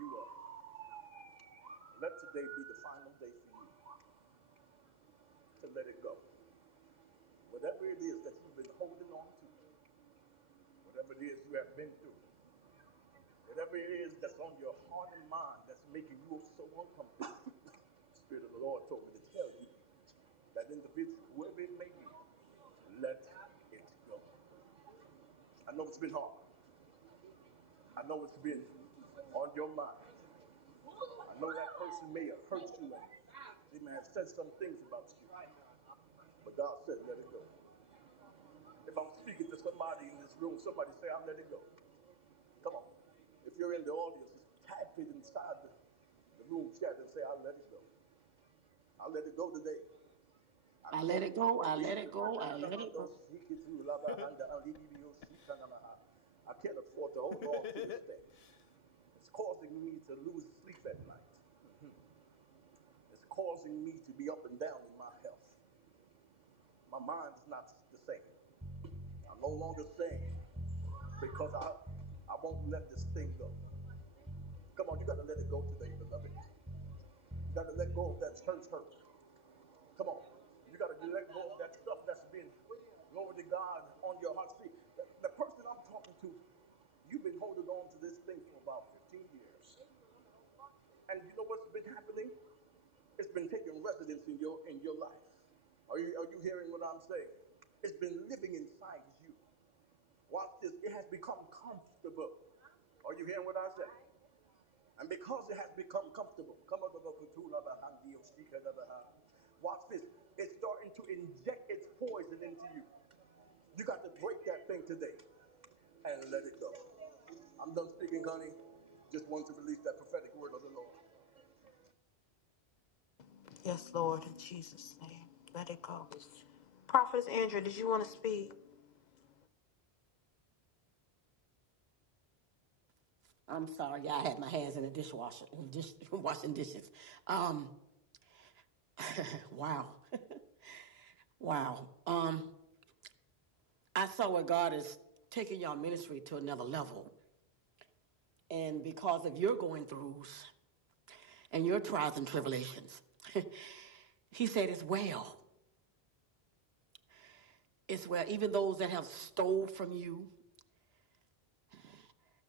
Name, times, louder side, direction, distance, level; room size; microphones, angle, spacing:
voice 1, 0.0-48.6 48.9-97.5 97.8-99.5 100.3-121.9, right 6 dB, 50° right, 0.7 m, -45 dB
voice 2, 50.9-53.1 133.5-137.7 138.4-138.5 139.0-141.1 141.4-142.5 143.9-145.0 145.3-147.1 148.5-150.5 151.1-154.1 154.3-155.4 157.1-157.4 157.9-160.3 161.7-162.0, right 7 dB, 75° right, 1.0 m, -37 dB
Laughter, 53.6-53.7 54.1-55.5 57.3-58.5, left 9 dB, 75° left, 0.9 m, -43 dB
Bass guitar, 68.6-69.9 70.1-72.3 72.5-74.7 74.9-77.1 77.3-78.2, equal, 10° right, 0.4 m, -43 dB
voice 3, 123.2-126.6 126.9-128.7, left 8 dB, 55° left, 0.6 m, -37 dB
15.0 x 6.4 x 6.5 m
omnidirectional pair, 1.1 m